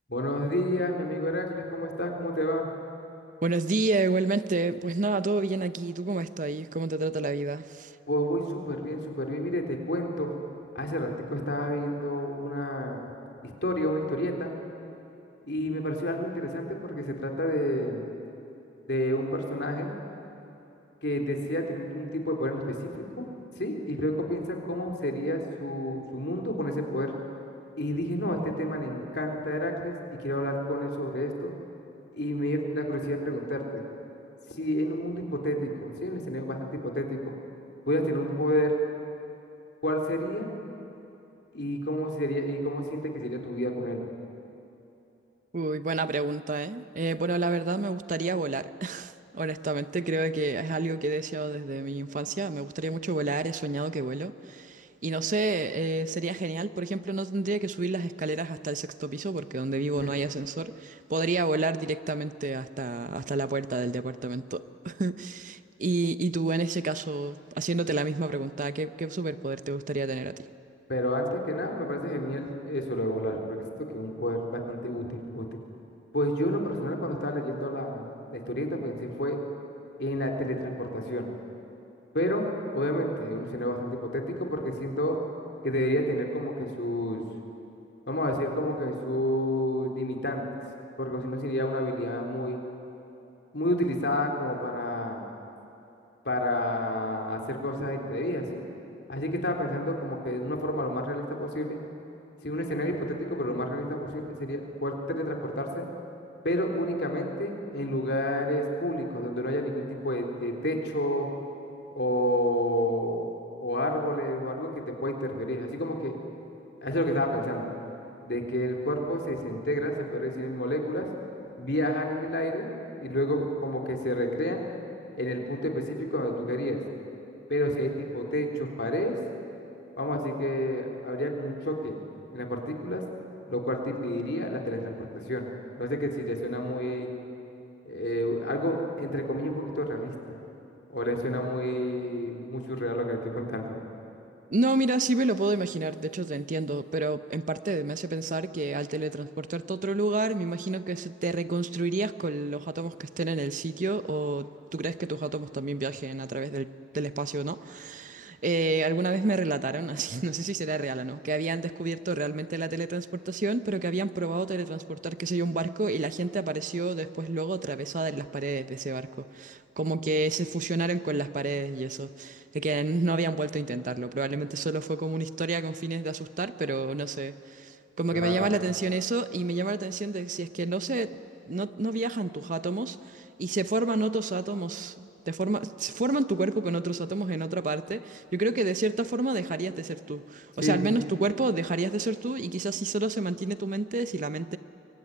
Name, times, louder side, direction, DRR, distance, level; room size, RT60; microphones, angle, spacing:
voice 1, 0.1-2.7 8.1-10.3 10.7-13.1 13.4-14.5 15.5-18.0 18.9-19.9 21.0-23.3 23.6-27.1 27.8-30.0 30.2-31.5 32.1-33.8 34.6-37.4 37.9-38.8 39.8-40.5 41.5-44.0 60.0-60.1 70.9-73.6 73.9-75.5 76.1-79.4 80.0-81.3 82.1-85.2 85.6-87.2 88.1-90.4 91.0-92.6 93.5-95.2 96.3-98.6 99.1-101.8 102.4-105.9 106.4-111.3 112.0-113.3 113.6-114.7 115.0-116.2 116.8-117.7 118.3-121.1 121.6-122.8 123.0-124.6 125.1-126.8 127.5-129.2 130.0-132.0 132.3-133.0 133.5-135.5 135.8-137.1 137.9-140.4 140.9-143.7 178.1-178.5 190.6-190.8, equal, 65° left, 2 dB, 3.6 m, -30 dB
voice 2, 3.4-7.9 45.5-70.4 144.5-156.7 156.9-181.2 181.5-194.6, right 3 dB, 45° right, 13 dB, 0.7 m, -29 dB
25.5 x 22.5 x 9.7 m, 2.8 s
head